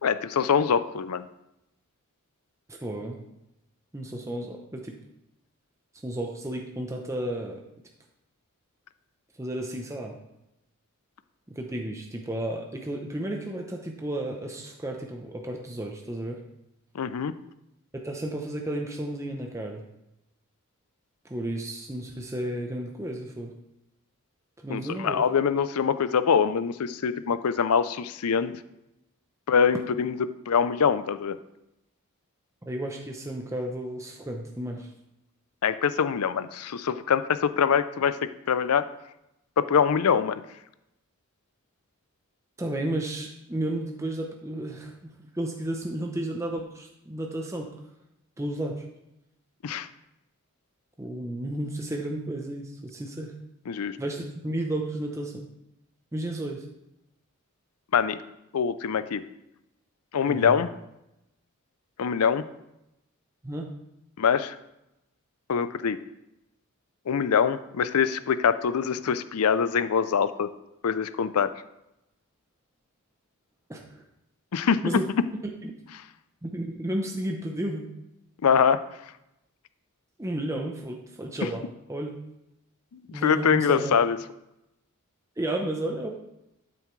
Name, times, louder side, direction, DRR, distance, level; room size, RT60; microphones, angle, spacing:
voice 1, 0.0-1.3 16.9-17.3 24.7-28.5 29.5-30.2 30.5-31.4 35.6-38.2 38.5-38.9 39.6-40.4 49.6-49.9 53.7-54.0 57.9-58.2 58.5-59.2 60.1-60.7 62.0-62.4 64.2-64.6 65.5-66.0 67.1-70.5 70.8-71.6 74.5-74.8 78.4-78.8 82.9-84.2, left 6 dB, 85° left, 13 dB, 0.5 m, -24 dB
voice 2, 2.7-3.2 3.9-5.0 6.0-7.6 9.4-10.2 11.5-16.4 17.9-19.8 21.2-23.6 24.6-25.2 32.7-34.9 42.6-47.8 48.4-48.9 51.0-53.4 53.7-55.5 56.1-56.7 60.3-60.6 63.4-63.7 73.7-74.0 74.7-75.1 75.6-75.7 76.4-77.9 80.2-82.2 83.1-84.0 85.4-86.1, right 1 dB, 15° right, 1 dB, 0.7 m, -33 dB
12.0 x 6.9 x 3.2 m, 0.87 s
head